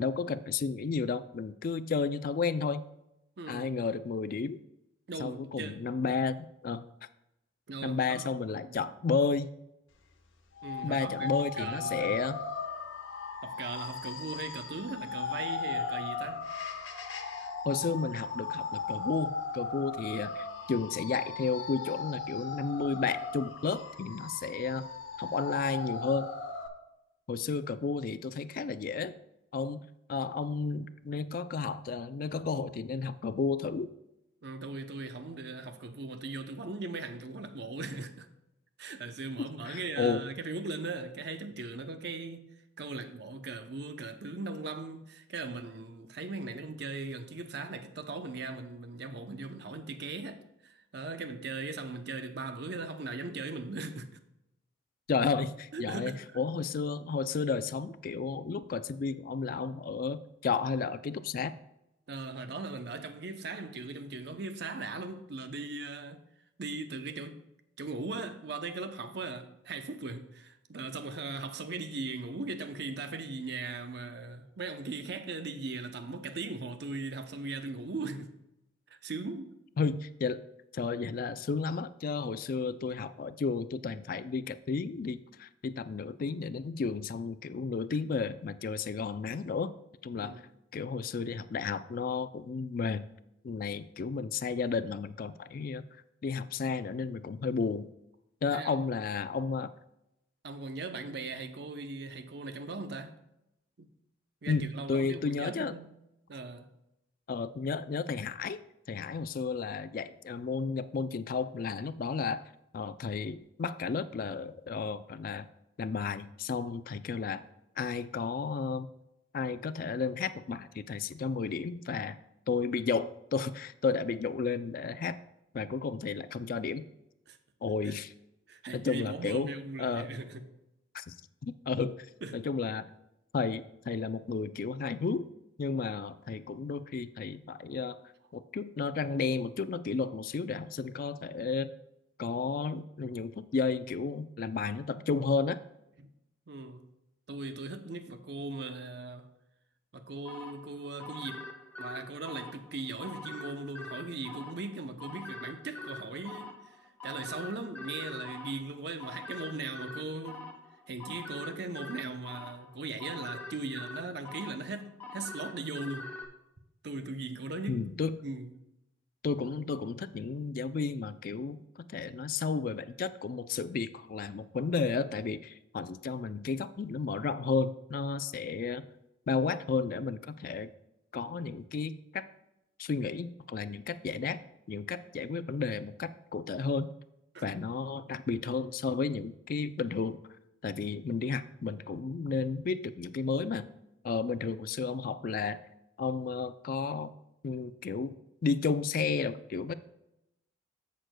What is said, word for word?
đâu có cần phải suy nghĩ nhiều đâu, mình cứ chơi như thói quen thôi. Ai Ừm. ngờ được mười điểm, xong cuối Đúng cùng chứ. năm ba ờ, năm Đúng ba rồi. xong mình lại chọn bơi. Ừm, rồi Ba học chọn bơi thì nó cờ sẽ học cờ là học cờ vua hay cờ tướng hay là cờ vây hay là cờ gì ta? hồi xưa mình học được học là cờ vua. Cờ vua thì à, trường sẽ dạy theo quy chuẩn là kiểu năm mươi bạn chung một lớp thì nó sẽ à, học online nhiều hơn. Hồi xưa cờ vua thì tôi thấy khá là dễ. Ông ờ, ông nếu có cơ học ờ, nếu có cơ hội thì nên học cờ vua thử. Ừ, tôi tôi không được học cờ vua mà tôi vô tôi quánh với mấy thằng trong câu lạc bộ. Hồi xưa mở mở cái Ồ, ờ, cái Facebook lên á, cái thấy trong trường nó có cái câu lạc bộ cờ vua cờ tướng nông lâm, cái là mình thấy mấy thằng này nó cũng chơi gần chiếc cúp xá này, cái tối tối mình ra mình mình giả bộ mình vô mình hỏi mình chơi ké á. Đó, cái mình chơi cái xong mình chơi được ba bữa cái nó không nào dám chơi với mình. trời ơi, vậy ủa hồi xưa hồi xưa đời sống kiểu lúc còn sinh viên của ông là ông ở trọ hay là ở ký túc xá? Ờ, hồi đó là mình ở trong ký túc xá trong trường, trong trường có ký túc xá đã lắm, là đi ờ, đi từ cái chỗ chỗ ngủ á qua tới cái lớp học á hai phút rồi. Ờ, xong ờ, học xong cái đi về ngủ, cái trong khi người ta phải đi về nhà mà mấy ông kia khác đi về là tầm mất cả tiếng đồng hồ, tôi học xong ra tôi ngủ. Sướng. Ôi, vậy, trời vậy là sướng lắm á, chứ hồi xưa tôi học ở trường tôi toàn phải đi cả tiếng, đi đi tầm nửa tiếng để đến trường, xong kiểu nửa tiếng về mà trời Sài Gòn nắng nữa. Nói chung Ừ. là kiểu hồi xưa đi học đại học nó cũng mệt. Này kiểu mình xa gia đình mà mình còn phải ờ, đi học xa nữa nên mình cũng hơi buồn. Chứ À, ông là ông ờ, ông còn nhớ bạn bè thầy cô thầy cô này trong đó không ta? Ra ừ, trường lâu lâu chứ tôi tôi không nhớ nhớ chứ. Ờ. Ờ, nhớ nhớ thầy Hải. Thầy Hải hồi xưa là dạy ờ, môn nhập môn truyền thông, là lúc đó là ờ, thầy bắt cả lớp là ờ, gọi là làm bài, xong thầy kêu là ai có ờ, ai có thể lên hát một bài thì thầy sẽ cho mười điểm, và tôi bị dụ tôi tôi đã bị dụ lên để hát, và cuối cùng thầy lại không cho điểm. Ôi, nói Thầy chung đi là bỏ bơm kiểu ông rồi. ờ, ừ, nói chung là thầy thầy là một người kiểu hài hước, nhưng mà thầy cũng đôi khi thầy phải ờ, một chút nó răn đe, một chút nó kỷ luật một xíu để học sinh có thể có những phút giây kiểu làm bài nó tập trung hơn á. Ừ. tôi tôi thích nhất bà cô mà bà cô cô cô Diệp, mà cô đó là cực kỳ giỏi về chuyên môn luôn, hỏi cái gì cô cũng biết, nhưng mà cô biết về bản chất, cô hỏi trả lời sâu lắm, nghe là ghiền luôn ấy. Mà cái môn nào mà cô hèn chi cô đó, cái môn nào mà cô dạy á là chưa giờ nó đăng ký là nó hết hết slot để vô luôn. Tôi tôi ghiền cô đó nhất. Ừ, tôi Ừ. tôi cũng tôi cũng thích những giáo viên mà kiểu có thể nói sâu về bản chất của một sự việc hoặc là một vấn đề á, tại vì họ sẽ cho mình cái góc nhìn nó mở rộng hơn, nó sẽ bao quát hơn để mình có thể có những cái cách suy nghĩ hoặc là những cách giải đáp, những cách giải quyết vấn đề một cách cụ thể hơn, và nó đặc biệt hơn so với những cái bình thường. Tại vì mình đi học mình cũng nên biết được những cái mới mà. Ờ, bình thường hồi xưa ông học là ông ờ, có ừ, kiểu đi chung xe rồi kiểu bắt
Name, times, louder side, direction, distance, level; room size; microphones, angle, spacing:
voice 1, 0.0-2.8 3.5-4.6 5.2-6.8 7.8-9.5 10.8-12.4 17.6-24.8 25.2-26.3 27.3-29.2 29.5-33.9 39.4-40.3 55.1-61.5 79.8-80.4 80.7-89.7 90.0-90.4 90.7-93.1 93.4-95.8 96.2-97.9 98.4-99.7 104.5-105.7 107.3-108.6 108.9-115.5 115.8-117.4 117.8-118.9 119.3-122.2 122.5-125.2 125.5-126.9 127.6-128.1 128.7-129.5 129.8-130.1 130.9-131.2 131.4-132.1 132.3-132.9 133.3-135.3 135.6-138.0 138.3-141.7 142.2-145.6 167.7-168.2 169.2-178.8 179.3-180.7 181.1-182.2 182.8-184.4 184.7-186.9 187.4-190.2 190.6-193.7 194.0-195.6 196.0-197.1 197.4-198.1 198.4-199.7, left 5 dB, 45° left, 0.3 m, -32 dB
voice 2, 3.4-3.7 5.1-5.8 7.7-8.3 8.6-8.9 10.6-12.2 13.4-16.4 34.4-38.3 38.8-42.5 42.8-54.2 55.7-56.4 62.1-66.2 66.6-67.4 67.8-78.3 78.9-79.5 86.3-86.5 90.2-90.4 98.5-98.8 100.4-103.2 103.8-103.9 104.4-105.9 106.3-106.7 127.3-127.4 127.8-127.9 128.5-130.5 132.2-132.4 146.5-146.9 147.3-149.3 149.9-151.5 151.8-156.6 156.8-160.5 160.9-166.1 166.8-167.9 168.2-168.5 187.3-187.5, right 3 dB, 60° right, 0.6 m, -39 dB
sound 1, 10.6-26.7, left 5 dB, 80° left, 0.8 m, -37 dB
sound 2, 150.2-166.2, left 3 dB, 10° left, 0.7 m, -45 dB
14.0 x 6.4 x 2.2 m
head